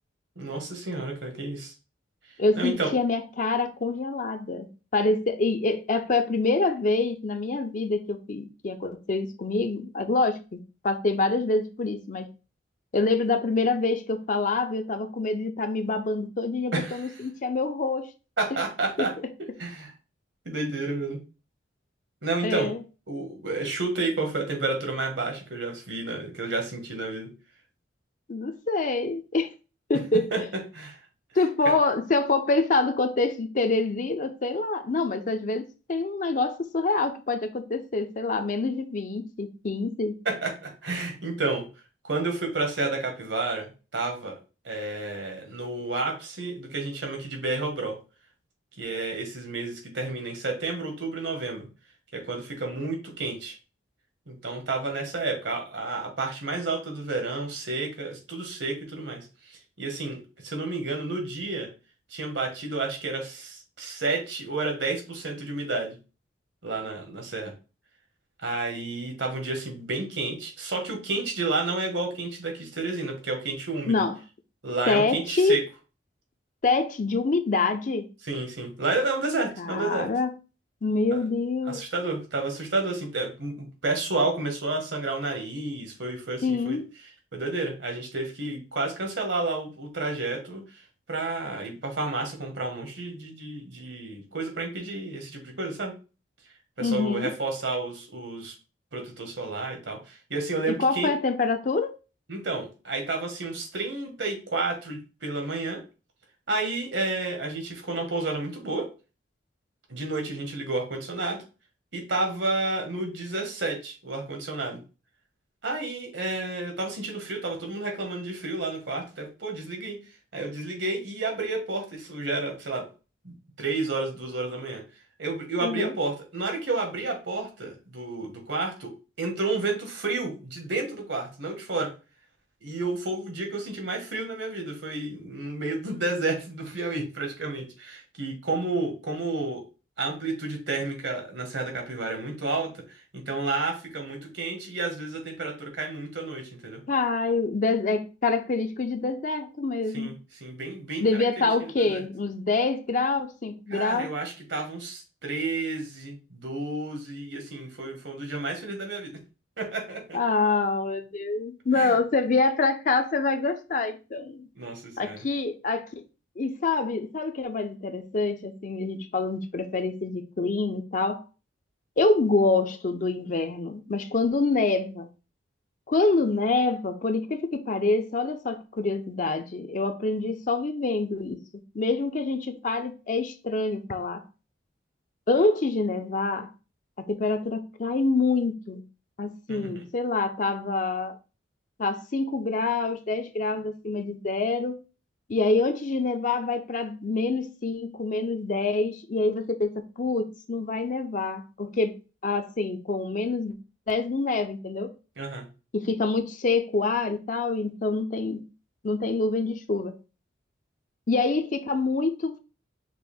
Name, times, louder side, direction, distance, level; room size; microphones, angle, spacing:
voice 1, 0.4-1.7 2.5-2.9 16.7-17.0 18.4-19.1 19.6-19.9 20.4-21.2 22.2-22.7 23.1-27.3 30.3-30.4 30.7-31.0 40.2-41.6 42.0-43.7 43.9-44.4 44.6-47.9 48.8-51.7 52.1-53.5 54.3-59.3 59.8-61.7 62.1-65.9 66.6-67.5 68.4-74.0 74.6-75.6 78.3-80.1 81.1-81.2 81.7-86.8 87.3-90.6 91.1-95.9 96.8-98.5 98.9-101.1 102.3-105.8 106.5-108.9 109.9-111.4 111.9-114.8 115.6-120.0 120.3-122.9 123.2-124.8 125.2-131.9 132.6-139.6 140.0-146.8 149.9-150.1 150.4-152.0 153.7-159.2 159.6-160.2 161.7-162.0 164.6-165.2 189.5-189.9 205.2-205.5, right 3 dB, 80° right, 1.5 m, -31 dB
voice 2, 2.4-4.7 4.9-12.3 12.9-18.1 19.0-19.1 22.4-22.8 28.3-29.5 29.9-30.5 31.4-40.2 73.9-74.2 74.9-75.6 76.6-78.1 79.6-80.3 80.8-81.8 86.4-86.9 96.8-97.3 100.7-101.9 125.6-125.9 146.9-150.1 151.0-154.1 160.1-164.5 165.0-165.9 166.4-171.2 172.0-175.1 175.9-181.4 181.7-184.2 185.3-186.5 187.0-188.8 189.2-191.2 191.8-194.8 195.3-202.0 202.2-203.5 203.9-204.9 205.7-208.4 208.8-209.9 211.1-212.4, left 3 dB, 45° left, 0.5 m, -26 dB
5.9 x 2.5 x 3.5 m
head